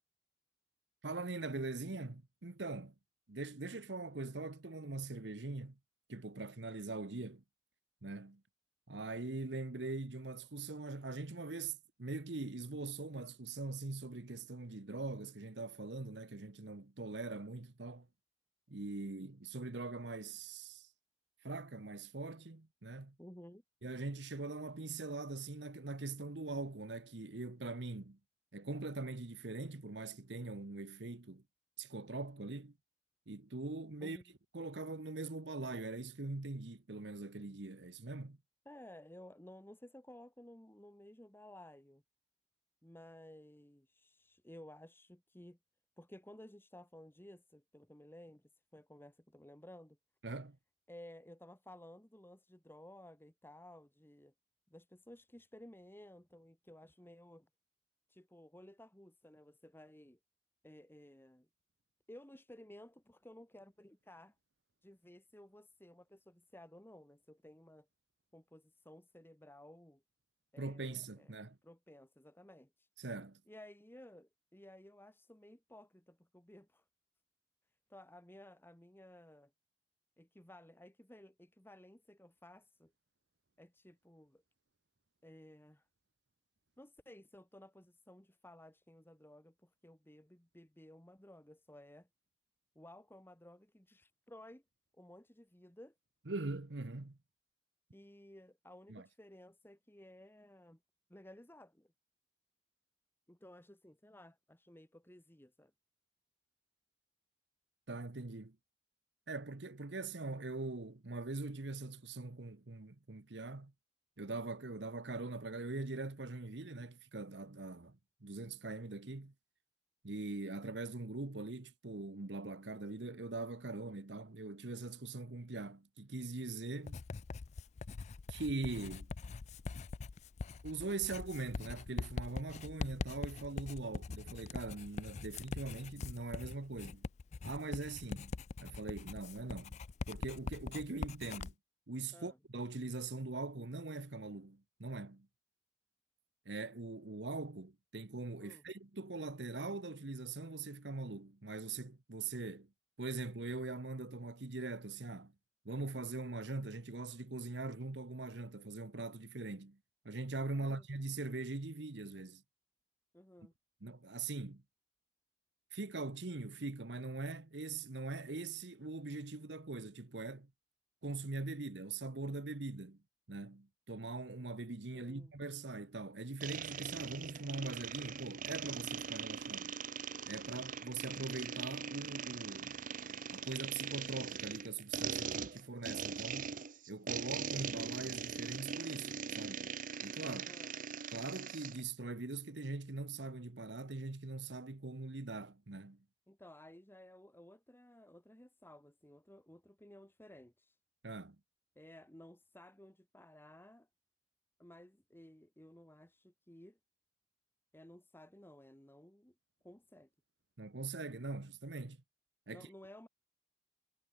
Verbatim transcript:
Fala, Nina, belezinha? Então, deixa, deixa eu te falar uma coisa. Eu tava aqui tomando uma cervejinha, tipo, para finalizar o dia, né? Aí lembrei de uma discussão. A a gente uma vez meio que esboçou uma discussão, assim, sobre questão de drogas, que a gente tava falando, né? Que a gente não tolera muito e tal. E, e sobre droga mais fraca, mais forte, né? Uhum. E a gente chegou a dar uma pincelada assim na, na questão do álcool, né? Que eu, para mim, é completamente diferente, por mais que tenha um efeito psicotrópico ali. E tu meio que Uhum. colocava no mesmo balaio, era isso que eu entendi, pelo menos aquele dia. É isso mesmo? É, eu não, não sei se eu coloco no, no mesmo balaio, mas eu acho que. Porque quando a gente estava falando disso, pelo que eu me lembro, se foi a conversa que eu tô me lembrando, Aham. é, eu estava falando do lance de droga e tal, de, das pessoas que experimentam e que eu acho meio tipo roleta russa, né? Você vai. é, é, Eu não experimento porque eu não quero brincar de ver se eu vou ser uma pessoa viciada ou não, né? Se eu tenho uma composição cerebral é, Propensa, é, né? propensa, exatamente. Certo. E aí, e aí eu acho isso meio hipócrita, porque eu bebo. Então, a minha, a minha equivale, a equival- equivalência que eu faço é tipo, é, não sei se eu tô na posição de falar de quem usa droga, porque eu bebo e beber é uma droga, só é. O álcool é uma droga que destrói um monte de vida Uhum, uhum. e a única Mas, diferença é que é legalizado, né? Então eu acho assim, sei lá, acho meio hipocrisia, sabe? tá, entendi. É, porque, porque assim, ó, eu, uma vez eu tive essa discussão com, com, com o Piá, eu dava, eu dava carona pra galera, eu ia direto pra Joinville, né, que fica a, a duzentos quilômetros daqui, e através de um grupo ali, tipo, um BlaBlaCar da vida, eu dava carona e tal. Eu tive essa discussão com o Piá, que quis dizer que usou esse argumento, né, porque ele fumava maconha e tal, e falou do álcool. Eu falei, cara, n- definitivamente não é a mesma coisa. Ah, mas é sim. Aí eu falei, não, não é não. Porque o que, o que que eu entendo? O escopo Ah, da utilização do álcool não é ficar maluco. Não é. É o, o álcool tem como hum, efeito colateral da utilização você ficar maluco. Mas você, você, por exemplo, eu e a Amanda estamos aqui direto, assim, ah, vamos fazer uma janta. A gente gosta de cozinhar junto a alguma janta, fazer um prato diferente. A gente abre uma uhum, latinha de cerveja e divide às vezes. uhum, Não, assim, fica altinho, fica, mas não é esse, não é esse o objetivo da coisa. Tipo, é consumir a bebida, é o sabor da bebida, né? Tomar um- uma bebidinha ali e uhum, conversar e tal. É diferente do que, assim, ah, vamos fumar um baseadinho, pô, é para você ficar relaxado. É para você aproveitar o, o- a coisa psicotrópica ali que a substância te, te fornece. Então, eu coloco em balaias diferentes por isso, sabe? E claro, uhum, claro que destrói vidas porque tem gente que não sabe onde parar, tem gente que não sabe como lidar, né? Então, aí já é o- é outra, outra ressalva, assim, outra, outra opinião diferente. Ah, É, não sabe onde parar, mas eh, eu não acho que é não sabe, não, é não consegue. não consegue, não, justamente. É Não, que não é uma.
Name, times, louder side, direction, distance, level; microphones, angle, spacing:
voice 1, 1.0-2.9 3.3-5.8 6.1-7.4 8.0-8.4 8.9-18.1 18.7-20.9 21.4-23.1 23.8-28.2 28.5-31.4 31.8-32.7 33.3-34.2 34.5-38.4 50.2-50.6 70.6-71.6 73.0-73.4 96.3-97.2 98.9-99.0 107.9-108.6 109.3-113.7 114.2-119.3 120.0-127.0 128.3-129.1 130.6-137.0 137.4-139.8 140.1-141.5 141.9-145.3 146.4-152.7 153.0-155.3 155.6-159.8 160.0-162.4 163.8-164.6 165.7-170.5 171.0-173.0 173.3-179.8 180.3-182.8 183.3-186.5 186.9-189.7 190.0-190.5 191.1-196.0 201.0-201.4 210.6-212.0 212.5-212.7, right 3 dB, 85° right, 1.1 m, -42 dB
voice 2, 23.2-23.6 34.0-34.2 38.7-42.0 42.8-45.6 46.0-50.0 50.9-54.3 54.7-57.5 58.1-60.2 60.6-61.5 62.1-64.4 64.8-67.9 68.3-70.0 70.5-71.4 71.6-72.9 73.5-76.9 77.9-79.5 80.2-82.9 83.6-84.4 85.2-85.9 86.8-92.1 92.8-94.6 94.9-95.9 97.9-100.8 101.1-101.9 103.3-105.7 142.1-142.4 148.4-148.6 160.6-160.9 163.1-163.5 174.9-175.3 190.3-190.8 196.3-200.8 201.8-203.9 204.6-206.8 207.7-209.4 209.6-210.1 212.5-213.1, left 1 dB, 15° left, 1.8 m, -56 dB
Writing, 126.9-141.5, left 4 dB, 40° left, 0.4 m, -43 dB
sound 1, 176.4-191.8, right 6 dB, 50° right, 0.8 m, -41 dB
head